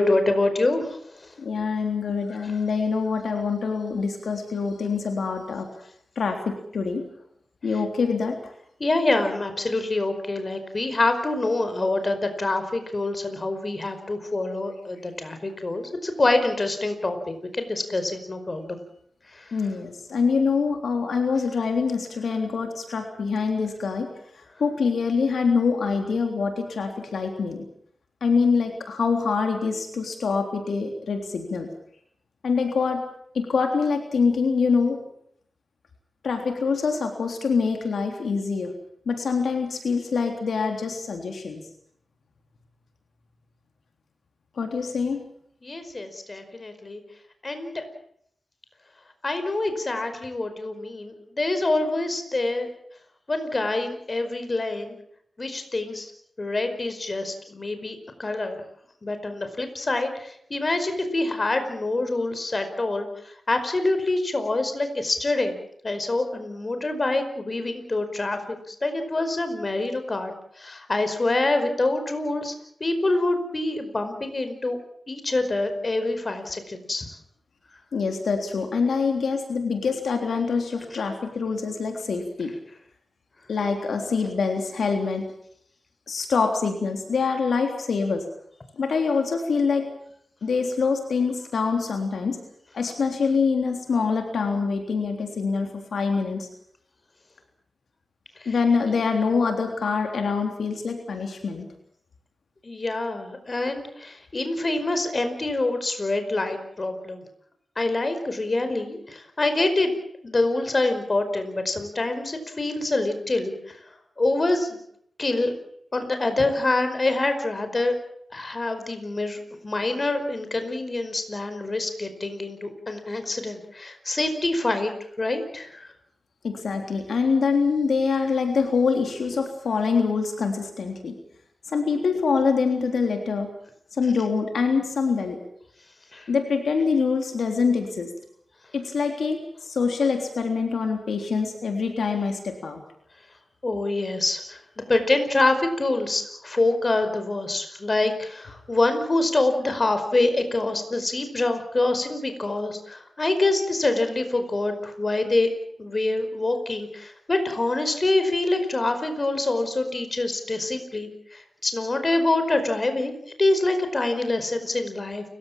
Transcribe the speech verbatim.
What about you? Yeah, I'm good. And uh, you know what? I want to discuss few things about uh, traffic today. You okay with that? Yeah, yeah, I'm absolutely okay. Like, we have to know uh, what are the traffic rules and how we have to follow uh, the traffic rules. It's a quite interesting topic. We can discuss it, no problem. Yes. And you know, uh, I was driving yesterday and got struck behind this guy who clearly had no idea what a traffic light means. I mean, like how hard it is to stop at a red signal. And I got it got me like thinking, you know, traffic rules are supposed to make life easier, but sometimes it feels like they are just suggestions. What you say? Yes, yes, definitely. And I know exactly what you mean. There is always there one guy in every lane which thinks red is just maybe a color. But on the flip side, imagine if we had no rules at all, absolutely choice like yesterday. I saw a motorbike weaving through traffic like it was a merry-go kart. I swear, without rules, people would be bumping into each other every five seconds. Yes, that's true. And I guess the biggest advantage of traffic rules is like safety, like uh, seat belts, helmet, stop signals. They are lifesavers. But I also feel like they slow things down sometimes, especially in a smaller town waiting at a signal for five minutes when there are no other car around feels like punishment. Yeah, and infamous empty roads red light problem. I like really. I get it. The rules are important, but sometimes it feels a little overkill. On the other hand, I had rather have the mir- minor inconvenience than risk getting into an accident. Safety fight, right? Exactly. And then they are like the whole issues of following rules consistently. Some people follow them to the letter, some don't, and some well. They pretend the rules doesn't exist. It's like a social experiment on patience every time I step out. Oh, yes. The pretend traffic rules. Folk are the worst. Like one who stopped halfway across the zebra crossing because I guess they suddenly forgot why they were walking. But honestly, I feel like traffic rules also teaches discipline. It's not about a driving, it is like a tiny lessons in life.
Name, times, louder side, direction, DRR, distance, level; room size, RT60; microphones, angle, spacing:
voice 1, 0.0-1.3 8.8-18.8 19.3-19.5 45.6-47.0 47.4-47.8 49.2-52.7 53.3-55.0 55.4-56.1 56.4-58.6 59.0-65.6 65.8-70.3 70.6-72.5 72.8-74.8 75.1-77.1 80.9-81.0 98.4-98.5 98.9-99.0 102.6-107.2 107.8-109.9 110.2-113.8 114.2-114.7 115.2-115.5 115.9-117.9 118.3-124.9 125.2-125.9 136.1-136.3 143.6-144.6 144.9-155.5 155.8-165.2, left 2 dB, 40° left, 8 dB, 5.0 m, -26 dB
voice 2, 1.4-5.7 6.2-7.0 7.6-8.4 19.5-24.1 24.6-27.7 28.2-31.7 32.4-33.0 33.4-35.0 36.2-38.7 39.1-41.6 44.6-45.2 77.9-82.5 83.5-85.2 86.1-88.2 88.8-89.9 90.4-92.4 92.7-96.5 98.5-101.7 126.4-131.1 131.7-133.5 134.0-135.4 136.3-138.1 138.7-142.8, left 5 dB, 80° left, 4 dB, 3.5 m, -25 dB
29.5 x 16.0 x 7.4 m, 0.69 s
cardioid pair, 70°, 0 cm